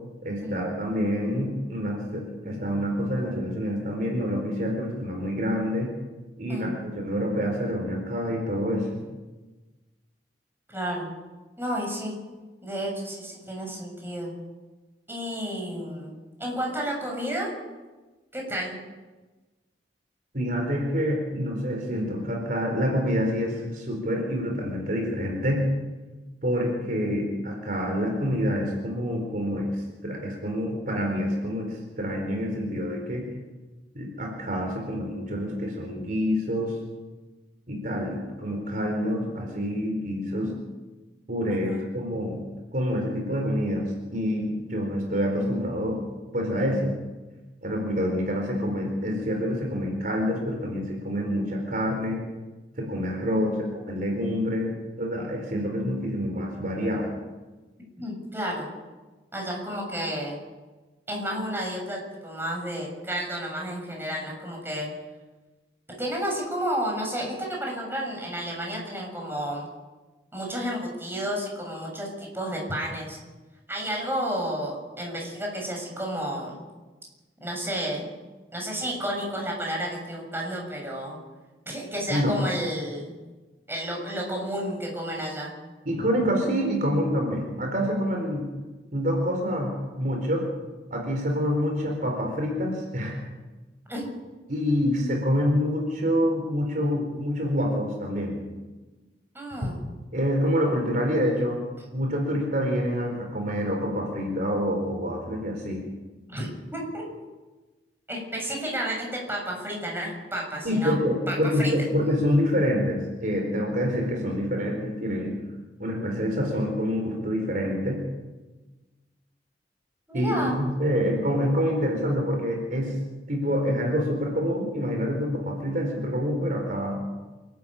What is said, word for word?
Está también unas está una cosa de Naciones Unidas también, no la oficial, pero es una muy grande, y la Mm, Comisión Europea se reúne acá y todo eso. claro. No, y sí, de hecho sí, sí tiene sentido. Y mm, en cuanto a la comida, ¿qué tal? Fíjate que, no sé, siento que acá la comida sí es súper y brutalmente diferente, porque acá la comida es como, como extra, es como, para mí es como extraño en el sentido de que acá se comen mucho los que son guisos y tal, como caldos, así, guisos, pureos, Ujú. como, como ese tipo de comidas. Y yo no estoy acostumbrado pues a eso. En República Dominicana se comen, es cierto que se comen caldos, pero también se come mucha carne, se come arroz, se come legumbre, o sea, eh, siento que es muchísimo más variado. Mm, claro, allá es como que es más una dieta tipo más de caldo nomás en general, no es como que tienen así como, no sé, viste que por ejemplo en, en Alemania tienen como muchos embutidos y como muchos tipos de panes. ¿Hay algo en Bélgica que sea así como, no sé, no sé si icónico es la palabra que estoy buscando, pero que, que sea como No, el, el lo, lo común que comen allá? icónico sí y común también. Acá se comen dos cosas mucho. Aquí se comen muchas papas fritas y se comen mucho, mucho, muchos waffles también. Mm, Es como lo cultural y de hecho muchos turistas vienen a, a comer o papas fritas o, o waffles y así. específicamente papas fritas, no es papas, Sí, sino porque, papas porque, fritas. porque son diferentes. Eh, tengo que decir que son diferentes, tienen una especie de sazón con un gusto diferente. Y Mira, no sé, es como, es como interesante porque es tipo, es algo súper común. Imagínate tu papas fritas, es súper común, pero acá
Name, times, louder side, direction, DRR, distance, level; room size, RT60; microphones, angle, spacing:
voice 1, 0.2-5.9 6.4-9.0 20.3-25.6 26.4-29.7 30.0-33.3 33.9-36.8 37.7-40.5 41.3-42.4 42.7-46.0 46.3-47.0 47.6-52.2 52.8-57.2 82.1-82.4 85.9-88.5 88.9-90.5 90.9-93.2 94.5-98.4 100.1-101.6 101.9-105.8 110.6-115.4 115.8-118.0 120.1-122.9 123.3-127.0, equal, 50° right, 2 dB, 4.4 m, -27 dB
voice 2, 10.7-11.1 11.6-12.2 12.6-14.3 15.1-17.5 18.3-18.8 41.5-41.8 53.3-53.6 58.0-58.7 59.3-60.4 61.1-64.9 65.9-69.7 70.3-73.2 73.7-76.6 77.4-78.2 78.5-81.2 81.7-83.1 83.7-85.5 93.9-94.1 99.3-99.8 106.3-107.1 108.1-111.0 111.3-111.7 120.1-120.6, equal, 15° right, 0 dB, 7.1 m, -31 dB
27.5 x 13.0 x 8.8 m, 1.2 s
head